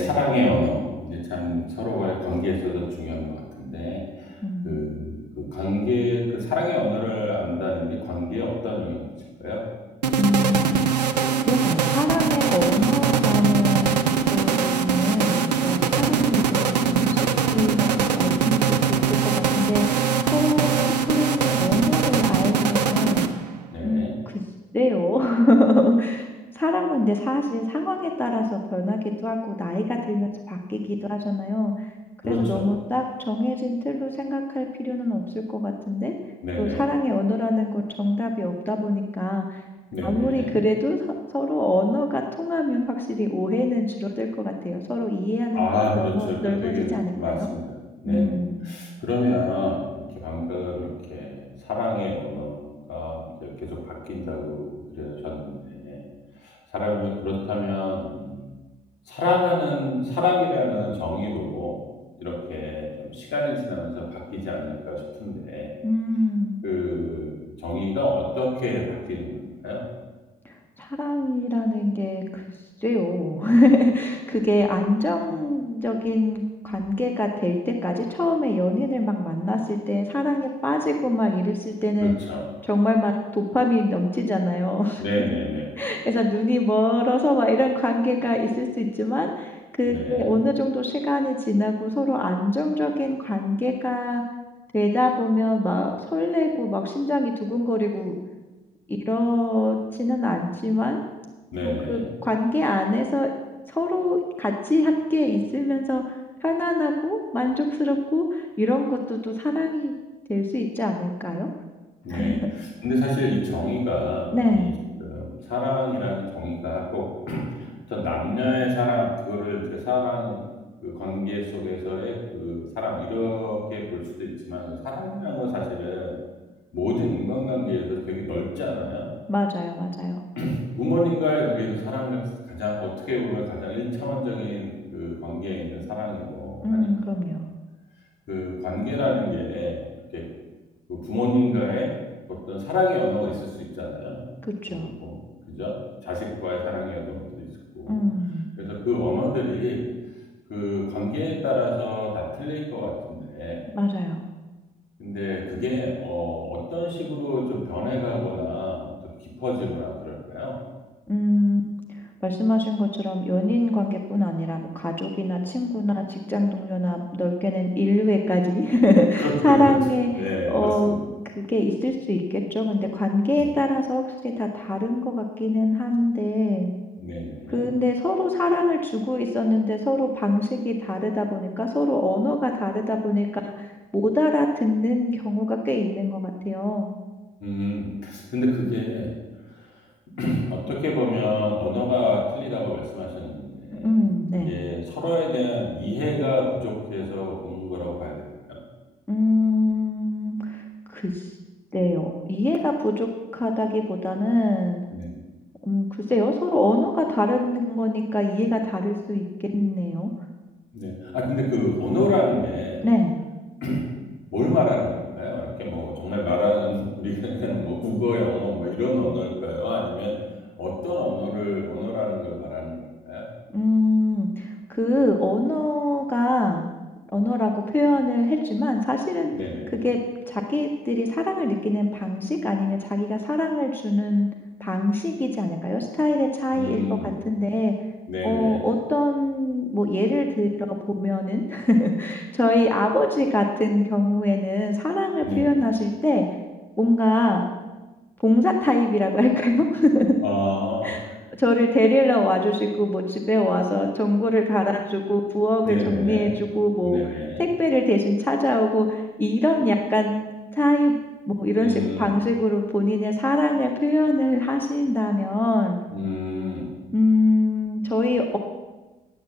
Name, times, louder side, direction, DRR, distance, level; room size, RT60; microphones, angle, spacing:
voice 1, 0.0-4.4 4.6-9.1 9.4-9.6 16.0-16.2 23.7-24.2 32.2-32.7 36.4-36.9 39.9-40.6 45.5-47.7 48.0-56.0 56.4-58.5 59.1-61.8 62.2-65.7 66.6-69.8 82.0-82.4 85.0-85.7 89.9-90.3 101.5-102.1 112.0-114.7 115.0-117.6 117.9-120.5 120.8-126.2 126.7-129.1 130.4-137.4 138.3-139.8 140.1-140.2 140.9-141.9 142.3-143.5 143.8-144.2 144.7-145.2 145.5-147.5 147.7-148.0 148.6-149.9 150.5-153.6 155.0-158.9 159.4-160.6 169.2-169.8 170.1-171.0 173.4-173.5 177.0-177.6 187.4-189.1 190.2-193.9 194.4-198.2 198.5-198.6 204.9-205.1 210.7-212.8 213.6-213.9 214.3-220.2 220.6-223.3 229.3-229.8 236.5-237.1 238.1-238.6 245.2-245.5 250.2-250.9 255.6-256.2 256.8-257.4 261.6-262.1 265.9-266.7, left 2 dB, 60° left, -2 dB, 3.5 m, -27 dB
voice 2, 4.4-4.8 10.2-11.1 11.4-14.0 14.3-23.3 23.8-24.4 24.7-31.9 32.3-36.1 36.6-39.6 40.0-45.6 45.9-47.5 48.1-48.7 65.8-66.6 70.4-72.4 72.8-82.1 82.6-85.0 85.8-94.2 94.7-98.1 99.1-101.0 101.6-103.3 103.7-109.9 110.3-111.5 112.1-112.5 114.3-114.8 129.3-130.2 136.6-137.5 144.4-144.9 147.9-148.5 153.7-154.3 161.1-161.6 162.2-170.1 170.5-170.9 171.3-176.7 177.5-183.7 184.0-186.9 193.7-194.6 199.1-200.6 200.9-201.3 201.7-204.8 205.6-209.3 209.5-210.1 212.8-213.2 223.5-226.7 227.1-229.3 229.7-230.0 230.3-234.3 234.6-237.7 238.2-246.3 246.8-247.5 248.2-250.2 250.8-251.0 251.4-260.1 260.5-261.0 261.4-265.8 266.9-268.4, left 1 dB, 10° left, 2 dB, 1.6 m, -23 dB
sound 1, 10.0-23.7, right 7 dB, 85° right, 0.5 m, -22 dB
9.5 x 9.0 x 6.9 m, 1.1 s
figure-of-eight pair, 45°, 20 cm